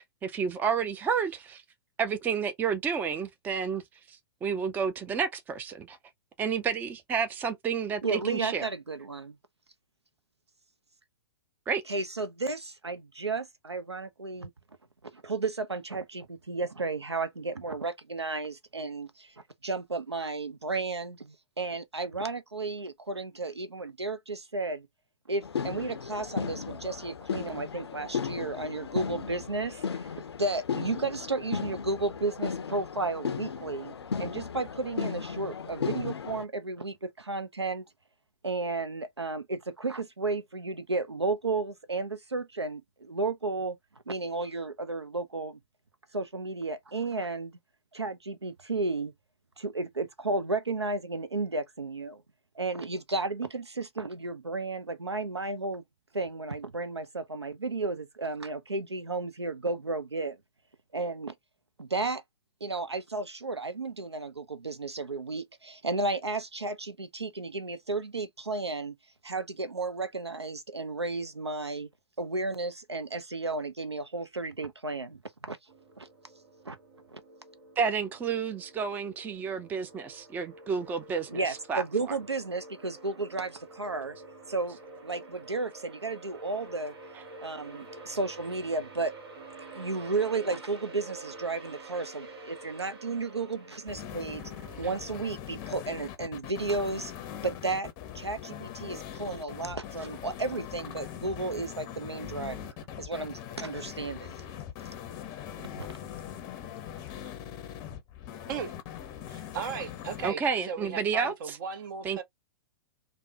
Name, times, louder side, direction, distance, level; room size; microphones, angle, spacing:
voice 1, 0.2-1.6 2.0-3.8 4.1-6.0 6.4-8.7 11.7-11.8 77.8-81.4 81.7-81.8 110.2-111.6 112.0-112.2, right 6 dB, 15° right, 0.4 m, -30 dB
voice 2, 8.0-9.4 11.9-14.5 15.0-19.3 19.6-24.9 25.3-30.1 30.4-33.9 34.2-37.8 38.4-43.8 44.1-45.6 46.1-47.6 47.9-49.1 49.6-52.2 52.6-55.8 56.1-60.4 60.9-61.3 61.8-62.2 62.6-68.9 69.2-71.9 72.2-75.6 76.0-76.1 76.7-76.8 77.1-77.2 81.3-84.2 84.5-84.8 85.0-86.9 87.4-89.1 89.6-94.5 94.8-97.1 97.4-104.4 105.8-105.9, right 3 dB, 90° right, 0.5 m, -33 dB
sound 1, 25.4-36.4, left 6 dB, 75° left, 0.4 m, -35 dB
sound 2, 75.7-95.4, right 3 dB, 65° right, 1.2 m, -49 dB
sound 3, 93.9-110.3, left 10 dB, 30° left, 0.6 m, -41 dB
voice 3, 109.3-112.2, right 6 dB, 50° right, 0.8 m, -37 dB
3.3 x 2.0 x 2.6 m
figure-of-eight pair, 105°, 14 cm